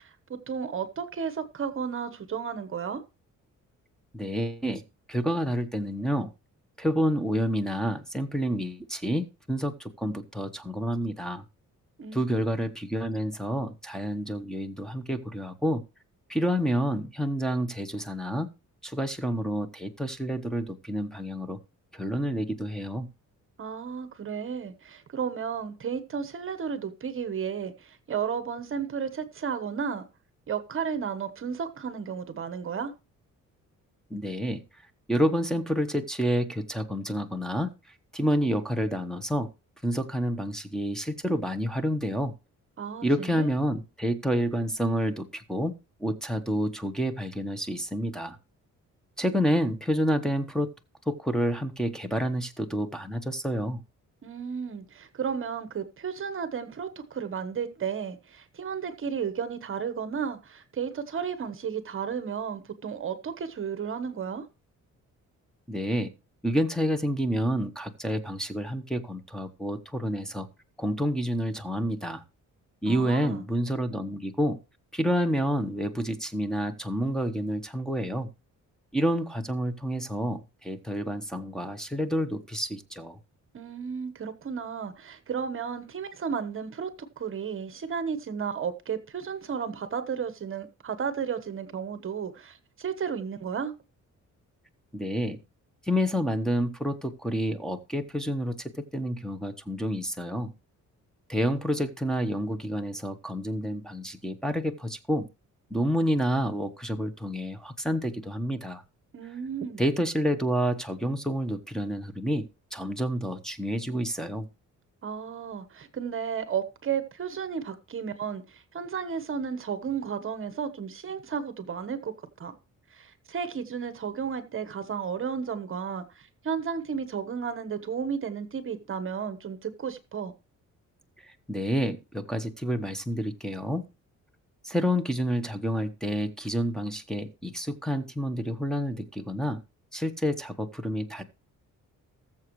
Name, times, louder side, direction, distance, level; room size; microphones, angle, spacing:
voice 1, 0.0-3.0 12.0-12.3 23.6-30.0 30.5-32.9 42.8-43.5 54.2-64.5 72.9-73.4 83.5-93.7 109.1-109.8 115.0-122.1 122.4-122.5 122.9-130.3, right 7 dB, 40° right, 1.2 m, -33 dB
voice 2, 4.1-4.8 5.1-6.3 6.8-11.4 12.1-15.8 16.3-18.5 18.8-21.6 21.9-23.1 34.1-34.6 35.1-37.7 38.1-39.5 39.8-42.3 43.0-45.7 46.0-48.4 49.2-50.7 51.1-53.8 65.7-66.1 66.4-70.5 70.8-72.2 72.8-74.6 74.9-78.3 78.9-83.2 94.9-95.4 95.9-100.5 101.3-105.3 105.7-108.8 109.8-114.5 131.2-133.8 134.6-139.6 139.9-141.2, equal, ahead, 1.1 m, -29 dB
19.5 x 7.3 x 3.1 m
cardioid pair, 155°, 31 cm